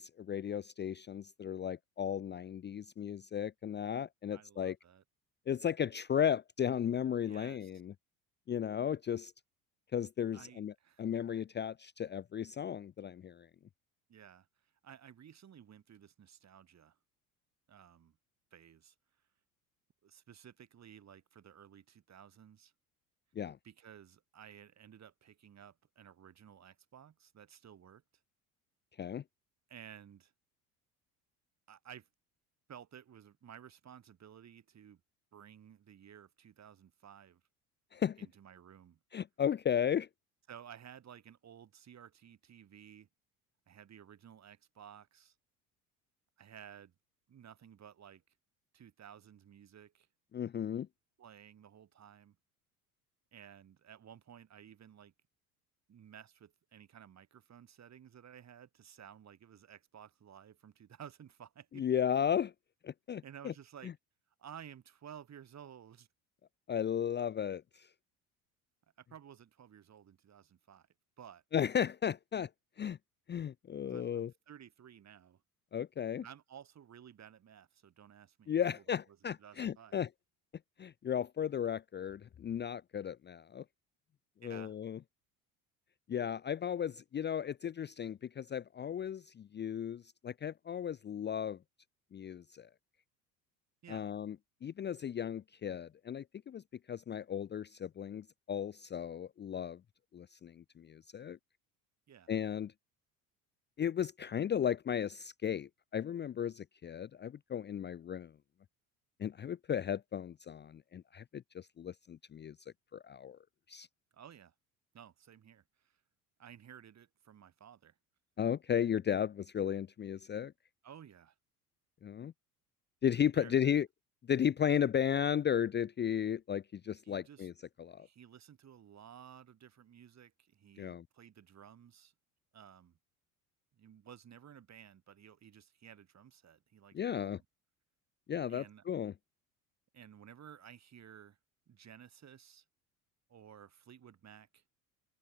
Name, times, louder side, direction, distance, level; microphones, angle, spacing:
voice 1, 0.0-4.8 5.5-7.9 8.5-9.3 9.9-13.5 23.4-23.6 29.0-29.2 37.9-38.2 39.1-40.1 50.3-50.9 61.7-62.5 62.8-63.5 63.8-63.9 66.7-67.9 71.5-72.5 72.8-73.0 73.3-74.3 75.7-76.2 78.5-80.1 80.8-83.6 84.4-85.0 86.1-91.6 92.1-92.7 93.9-94.4 94.6-99.8 100.1-101.4 102.3-102.7 103.8-108.3 109.2-112.6 112.9-113.4 113.7-113.9 118.4-120.5 122.0-122.3 123.0-123.9 124.3-127.5 127.8-128.1 130.8-131.0 136.9-137.4 138.3-139.1, left 9 dB, 25° left, 0.7 m, -35 dB
voice 2, 4.3-5.0 7.2-7.7 10.3-11.0 14.1-17.0 17.7-18.2 18.5-18.9 20.0-22.7 23.6-28.0 29.7-30.3 31.7-32.1 32.7-35.0 35.3-37.4 38.2-39.0 40.5-43.1 43.7-45.3 46.4-46.9 47.3-48.2 48.7-50.1 51.2-52.4 53.3-55.1 55.9-61.8 63.2-63.9 64.4-66.1 69.0-70.9 71.2-71.4 73.9-75.4 76.2-79.0 79.4-80.0 84.4-84.8 93.8-94.1 102.1-102.3 114.1-114.5 114.9-116.0 116.4-118.0 120.8-121.3 123.3-123.8 127.0-127.5 128.0-132.1 132.5-133.0 133.7-137.4 138.5-138.8 139.9-141.4 141.7-142.6 143.3-144.6, right 9 dB, 35° right, 2.9 m, -55 dB
hypercardioid pair, 65°, 45 cm